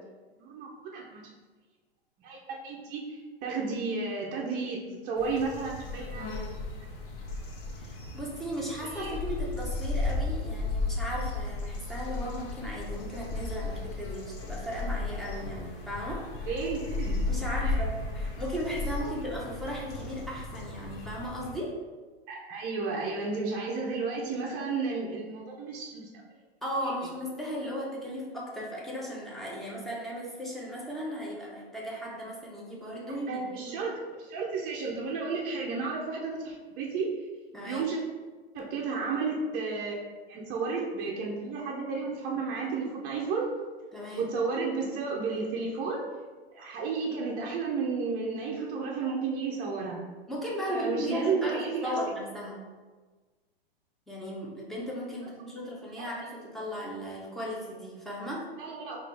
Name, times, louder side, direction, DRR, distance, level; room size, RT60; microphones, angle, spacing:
voice 1, 0.4-1.2 2.2-6.4 8.9-9.1 16.4-17.2 17.6-17.7 19.0-19.1 22.3-26.1 33.1-37.1 37.6-38.0 38.5-39.9 40.3-43.5 44.1-46.1 46.5-50.0 50.7-52.0 56.0-56.1 58.6-59.0, right 4 dB, 30° right, -2 dB, 0.7 m, -32 dB
sound 1, 5.2-21.5, left 3 dB, 60° left, 1.1 m, -34 dB
voice 2, 7.8-16.5 17.3-21.8 26.6-33.8 37.5-37.8 43.9-44.3 50.3-52.6 54.1-58.4, equal, ahead, -5 dB, 0.9 m, -36 dB
4.9 x 2.6 x 3.4 m, 1.3 s
hypercardioid pair, 120°, 31 cm